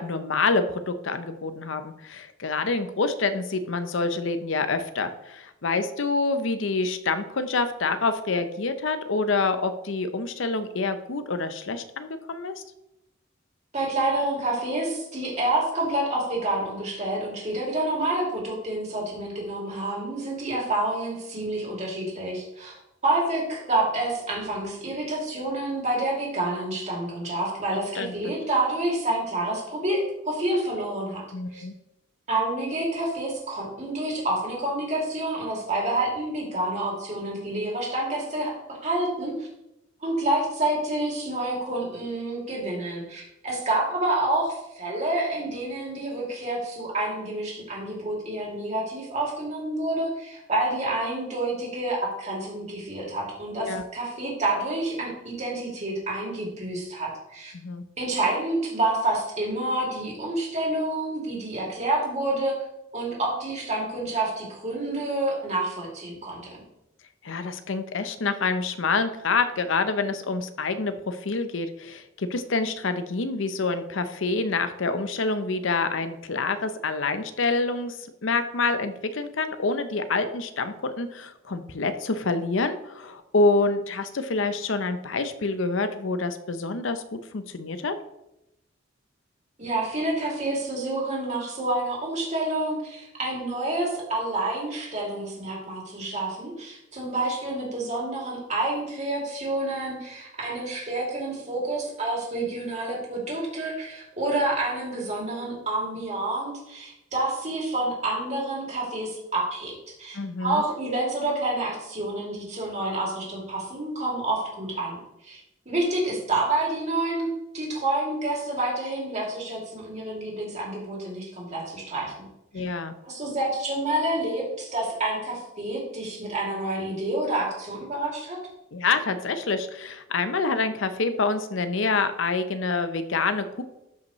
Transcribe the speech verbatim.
normale Produkte angeboten haben. Gerade in Großstädten sieht man solche Läden ja öfter. Weißt du, wie die Stammkundschaft darauf reagiert hat oder ob die Umstellung eher gut oder schlecht angekommen ist? Bei kleineren Cafés, die erst komplett auf vegan umgestellt und später wieder normale Produkte ins Sortiment genommen haben, sind die Erfahrungen ziemlich unterschiedlich. Häufig gab es anfangs Irritationen bei der veganen Stammkundschaft, weil das Café Verständlich. dadurch sein klares Probi- Profil verloren hat. Mhm. Einige Cafés konnten durch offene Kommunikation und das Beibehalten veganer Optionen viele ihrer Stammgäste behalten und gleichzeitig neue Kunden gewinnen. Es gab aber auch Fälle, in denen die Rückkehr zu einem gemischten Angebot eher negativ aufgenommen wurde, weil die eindeutige Abgrenzung gefehlt hat und das Ja. Café dadurch an Identität eingebüßt hat. Mhm. Entscheidend war fast immer die Umstellung, wie die erklärt wurde und ob die Stammkundschaft die Gründe nachvollziehen konnte. Ja, das klingt echt nach einem schmalen Grat, gerade wenn es ums eigene Profil geht. Gibt es denn Strategien, wie so ein Café nach der Umstellung wieder ein klares Alleinstellungsmerkmal entwickeln kann, ohne die alten Stammkunden komplett zu verlieren? Und hast du vielleicht schon ein Beispiel gehört, wo das besonders gut funktioniert hat? Ja, viele Cafés versuchen nach so einer Umstellung ein neues Alleinstellungsmerkmal zu schaffen, zum Beispiel mit besonderen Eigenkreationen, einem stärkeren Fokus auf regionale Produkte oder einem besonderen Ambiente, das sie von anderen Cafés abhebt. Mhm. Auch Events oder kleine Aktionen, die zur neuen Ausrichtung passen, kommen oft gut an. Wichtig ist dabei, die neuen die treuen Gäste weiterhin wertzuschätzen und ihre Lieblingsangebote nicht komplett zu streichen. Ja. Hast du selbst schon mal erlebt, dass ein Café dich mit einer neuen Idee oder Aktion überrascht hat? Ja, tatsächlich. Einmal hat ein Café bei uns in der Nähe eigene vegane Kuch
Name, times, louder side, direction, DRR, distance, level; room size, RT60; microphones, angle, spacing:
voice 1, 0.0-12.6 27.9-28.3 31.3-31.7 53.6-53.8 57.5-57.8 67.2-87.9 110.1-110.6 122.5-122.9 128.7-133.6, left 3 dB, 70° left, 11 dB, 0.7 m, -27 dB
voice 2, 13.7-31.2 31.5-31.6 32.3-38.6 38.8-39.5 40.0-57.5 58.0-62.5 62.9-66.6 89.6-109.7 110.0-115.0 115.2-115.4 115.7-117.3 117.5-122.3 123.0-128.4, right 2 dB, 35° right, -2 dB, 2.5 m, -28 dB
12.5 x 5.3 x 3.1 m, 0.88 s
head